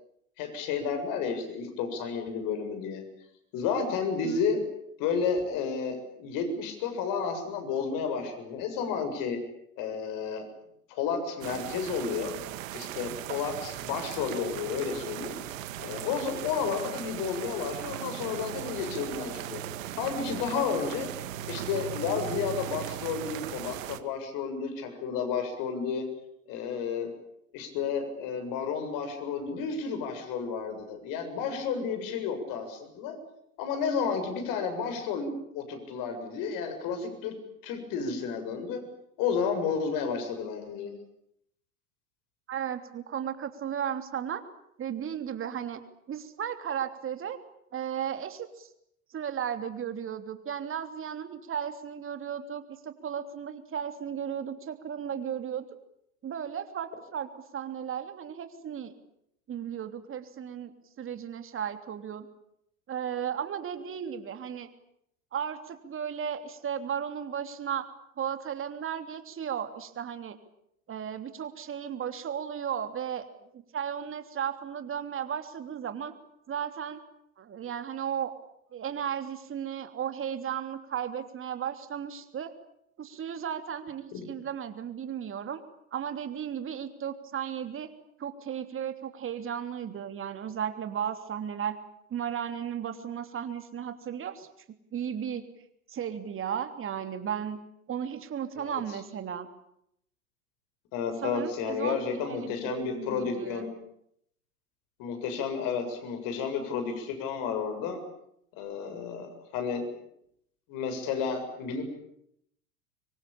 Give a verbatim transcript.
hep şey derler ya işte ilk doksan yedi bölümü diye. Zaten dizi böyle e, yetmişte falan aslında bozmaya başlıyor. Ne zaman ki e, Polat merkez oluyor, işte Polat başrolde oluyor, öyle söyleyeyim. E, o zaman o alanda bir bozmaya başlıyor, ondan sonra da bir geçirdiğinden çıkıyor. Halbuki daha önce işte Yaz Ziya'da başroldü, Polat'ta başroldü, Çakır'da başroldü, e, işte e, Baron başroldü, bir sürü başrol vardı. Yani başrol diye bir şey yoktu aslında. Ama ne zaman ki bir tane başrol oturttular diziye, yani klasik Türk, Türk dizisine döndü, o zaman bozmaya başladı bence. Evet, bu konuda katılıyorum sana. Dediğin gibi hani biz her karakteri e, eşit sürelerde görüyorduk. Yani Laz Ziya'nın hikayesini görüyorduk, işte Polat'ın da hikayesini görüyorduk, Çakır'ın da görüyorduk. Böyle farklı farklı sahnelerle hani hepsini izliyorduk, hepsinin sürecine şahit oluyorduk. Ee, ama dediğin gibi hani artık böyle işte Baron'un başına Polat Alemdar geçiyor, işte hani e, birçok şeyin başı oluyor ve hikaye onun etrafında dönmeye başladığı zaman zaten yani hani o enerjisini, o heyecanını kaybetmeye başlamıştı. Pusu'yu zaten hani hiç izlemedim, bilmiyorum. Ama dediğin gibi ilk doksan yedi çok keyifli ve çok heyecanlıydı. Yani özellikle bazı sahneler, kumarhanenin basılma sahnesini hatırlıyor musun? Çok iyi bir şeydi ya. Yani ben onu hiç unutamam evet. mesela. Evet, Sanırım evet yani gerçekten muhteşem bir prodüksiyon. Muhteşem, evet muhteşem bir prodüksiyon var orada. Ee, hani mesela bil,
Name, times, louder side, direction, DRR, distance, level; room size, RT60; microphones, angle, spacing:
voice 1, 0.4-3.0 3.5-4.6 5.0-9.4 9.8-10.4 10.9-12.4 12.7-15.4 15.8-19.6 20.0-21.1 21.5-26.0 26.5-27.1 27.5-33.2 33.6-37.3 37.6-38.8 39.2-40.9 84.1-84.3 98.6-99.0 100.9-103.7 105.0-108.0 108.6-109.8 110.7-111.8, left 6 dB, 50° left, 7 dB, 7.4 m, -31 dB
sound 1, 11.4-24.0, right 12 dB, 60° right, 2.1 m, -38 dB
voice 2, 42.5-44.4 44.8-45.8 46.1-47.4 47.7-48.7 49.1-55.6 56.2-58.9 59.5-60.7 61.0-62.3 62.9-64.7 65.3-67.9 68.2-70.4 70.9-73.2 73.5-76.1 76.5-77.0 77.4-78.3 78.7-82.5 83.0-85.6 85.9-87.9 88.2-91.8 92.1-94.5 94.9-95.4 95.9-97.6 97.9-99.5 101.2-103.7, right 8 dB, 30° right, 8 dB, 3.3 m, -35 dB
26.0 x 23.5 x 8.8 m, 0.75 s
hypercardioid pair, 95°, 43 cm